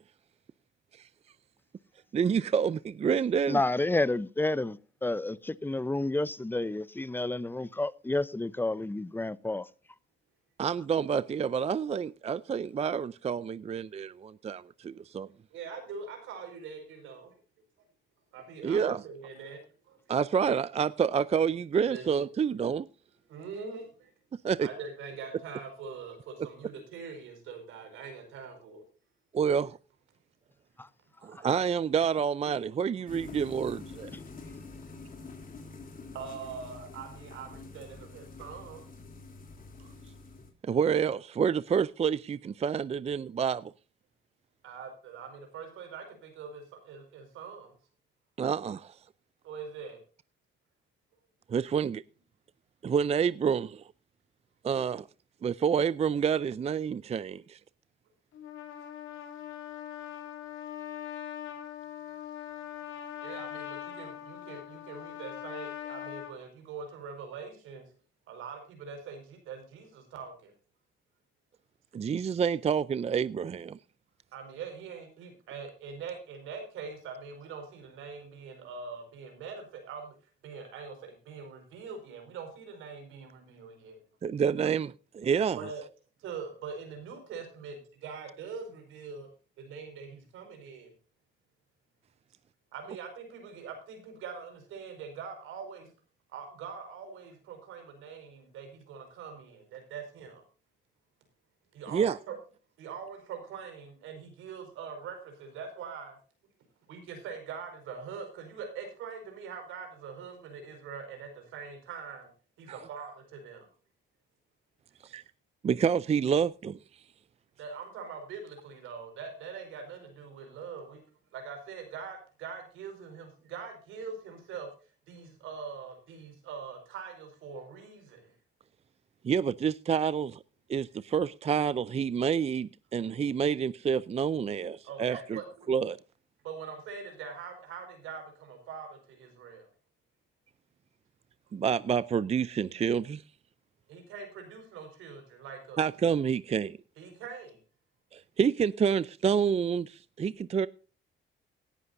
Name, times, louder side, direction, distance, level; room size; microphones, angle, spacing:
voice 1, 2.1-3.6 10.6-15.3 18.6-19.0 20.1-22.9 24.4-24.7 29.3-29.8 31.2-34.1 40.6-43.7 48.4-48.9 51.5-52.0 52.8-53.8 54.6-55.1 55.4-57.6 71.9-73.8 84.2-84.9 85.2-85.7 101.9-102.2 112.7-112.8 115.1-115.2 115.6-116.8 129.2-130.4 130.7-135.4 135.7-136.0 141.5-143.2 145.8-146.8 148.1-150.7, right 7 dB, 30° right, 0.4 m, -28 dB
voice 2, 3.5-9.7 30.8-30.9 34.1-34.2, left 2 dB, 10° left, 0.7 m, -30 dB
voice 3, 15.5-17.3 18.3-20.0 21.8-22.3 23.3-24.1 24.6-28.9 36.1-38.8 44.6-47.7 49.4-50.0 63.2-67.9 68.3-70.5 74.3-80.2 80.4-84.0 85.6-85.8 86.2-89.3 89.6-90.9 92.7-95.9 96.3-100.4 101.7-102.4 102.8-106.2 106.9-112.3 112.6-113.7 115.1-115.2 117.6-121.0 121.3-124.7 125.1-128.3 134.8-135.4 136.4-139.7 143.9-145.9 147.0-147.6, right 5 dB, 90° right, 5.0 m, -43 dB
sound 1, 33.1-40.5, left 3 dB, 45° left, 3.0 m, -46 dB
Trumpet, 58.3-66.3, left 11 dB, 85° left, 2.7 m, -41 dB
17.5 x 11.5 x 2.6 m
cardioid pair, 90°, 20 cm